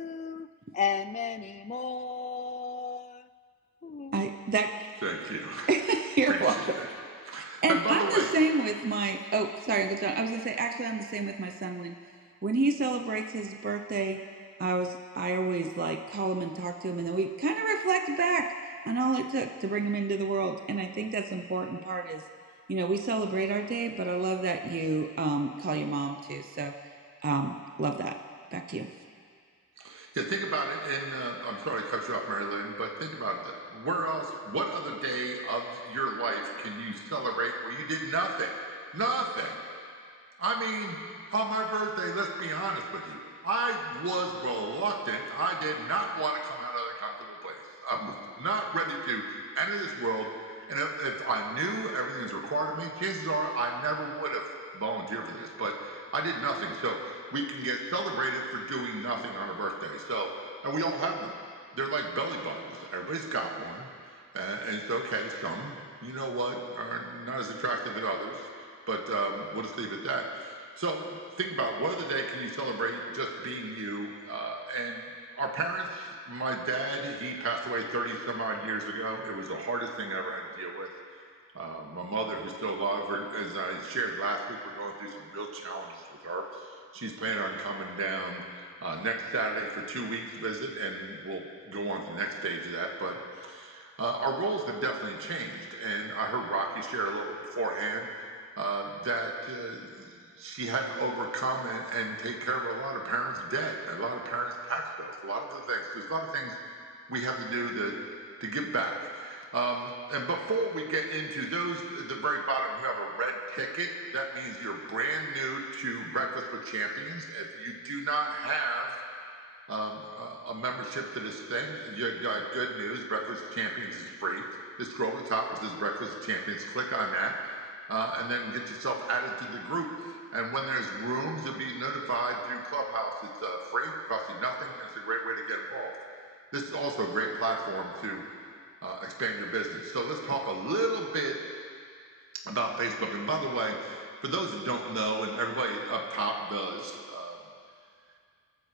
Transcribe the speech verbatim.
and many more. I that. Thank you. You're welcome. And I'm the same with my. Oh, sorry. I was gonna say. Actually, I'm the same with my son. When when he celebrates his birthday, I was I always like call him and talk to him, and then we kind of reflect back on all it took to bring him into the world. And I think that's the important part is, you know, we celebrate our day, but I love that you um, call your mom too. So um, love that. Back to you. Yeah, think about it, and uh, I'm sorry to cut you off, Mary Lynn, but think about it. Where else, what other day of your life can you celebrate where you did nothing? Nothing. I mean, on my birthday, let's be honest with you, I was reluctant. I did not want to come out of the comfortable place. I was not ready to enter this world, and if, if I knew everything was required of me, chances are I never would have volunteered for this, but I did nothing. So we can get celebrated for doing nothing on our birthday. So, and we all have them. They're like belly buttons. Everybody's got one. Uh, and it's okay. Some, you know what, are not as attractive as others. But um, we'll just leave it at that. So think about what other day can you celebrate just being you. Uh, and our parents, my dad, he passed away thirty some odd years ago. It was the hardest thing I ever had to deal with. Uh, my mother, who's still alive, as I shared last week, we're going through some real challenges with her. She's planning on coming down uh, next Saturday for two weeks visit, and we'll go on to the next stage of that. But uh, our roles have definitely changed, and I heard Rocky share a little beforehand uh, that uh, she had to overcome and, and take care of a lot of parents' debt, a lot of parents' tax bills, a lot of the things. There's a lot of things we have to do to, to give back. Um, and before we get into those, at the very bottom, you have a red ticket. That means you're brand new to Breakfast with Champions. If you do not have um, a membership to this thing, you got good news. Breakfast with Champions is free. Just scroll to the top, it says Breakfast with Champions. Click on that, uh, and then get yourself added to the group. And when there's rooms, you'll be notified through Clubhouse. It's uh, free, costs you nothing. It's a great way to get involved. This is also a great platform to Uh, expand your business. So let's talk a little bit about Facebook. And by the way, for those who don't know, and everybody up top does, uh,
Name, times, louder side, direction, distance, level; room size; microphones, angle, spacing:
voice 1, 0.0-0.5 0.7-3.2 3.8-4.1, left 6 dB, 35° left, 0.3 m, -33 dB
voice 2, 4.1-4.7 5.7-6.5 7.3-11.9 12.4-14.2 14.6-18.4 18.9-22.2 22.7-26.7 27.2-28.2 28.5-28.9, right 3 dB, 45° right, 0.6 m, -29 dB
voice 3, 5.0-5.7 6.3-6.9 7.2-8.3 29.8-38.6 38.9-39.6 40.4-41.0 41.3-54.5 54.7-60.3 60.6-61.4 61.7-63.9 64.3-68.5 68.9-75.0 75.4-80.9 81.5-88.5 88.8-98.1 98.6-106.6 107.1-108.0 108.4-118.9 119.7-124.4 124.8-127.4 127.9-135.9 136.5-138.3 138.8-141.4 142.3-147.4, right 3 dB, 90° right, 1.9 m, -32 dB
25.5 x 14.0 x 3.2 m
head